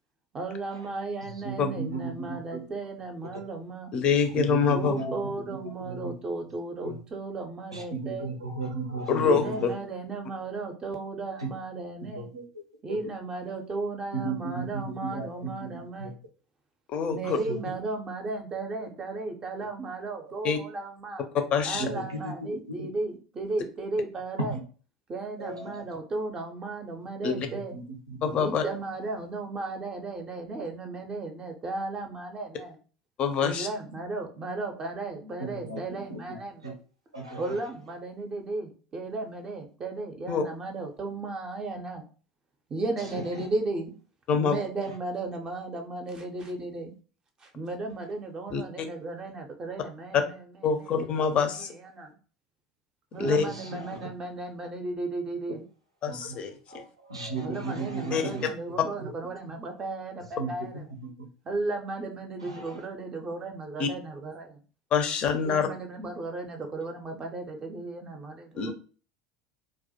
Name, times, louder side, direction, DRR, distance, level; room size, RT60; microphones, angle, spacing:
voice 1, 0.3-3.9 4.7-8.3 9.2-12.3 12.8-16.2 17.1-21.3 21.7-24.6 25.1-27.8 28.4-32.8 33.4-36.7 37.4-42.0 42.7-43.9 44.3-46.9 47.4-52.2 53.1-55.6 57.4-60.8 61.4-64.6 65.4-68.7, right 3 dB, 30° right, 4 dB, 0.5 m, -35 dB
voice 2, 1.4-2.6 4.3-5.3 5.6-6.1 6.8-7.0 7.7-9.7 12.1-12.4 12.9-13.0 14.1-14.8 15.1-16.1 17.5-17.6 21.8-22.9 24.5-24.6 25.4-25.8 27.3-27.8 28.1-28.3 35.4-36.4 36.6-36.7 37.1-37.5 43.1-43.5 53.2-54.0 56.1-56.4 56.7-58.5 59.0-59.1 60.4-60.8 62.4-62.8, right 3 dB, 85° right, 2 dB, 0.5 m, -35 dB
voice 3, 3.9-5.0 9.1-9.4 16.9-17.4 20.4-20.6 21.5-21.9 27.2-27.5 28.2-28.6 33.2-33.7 40.3-40.4 44.3-44.6 48.5-48.9 50.6-51.7 53.2-53.4 56.0-56.5 58.1-58.3 63.8-63.9 64.9-65.7 68.6-68.7, left 6 dB, 40° left, 7 dB, 0.4 m, -25 dB
2.1 x 2.1 x 2.7 m, 0.39 s
figure-of-eight pair, 70°, 3 cm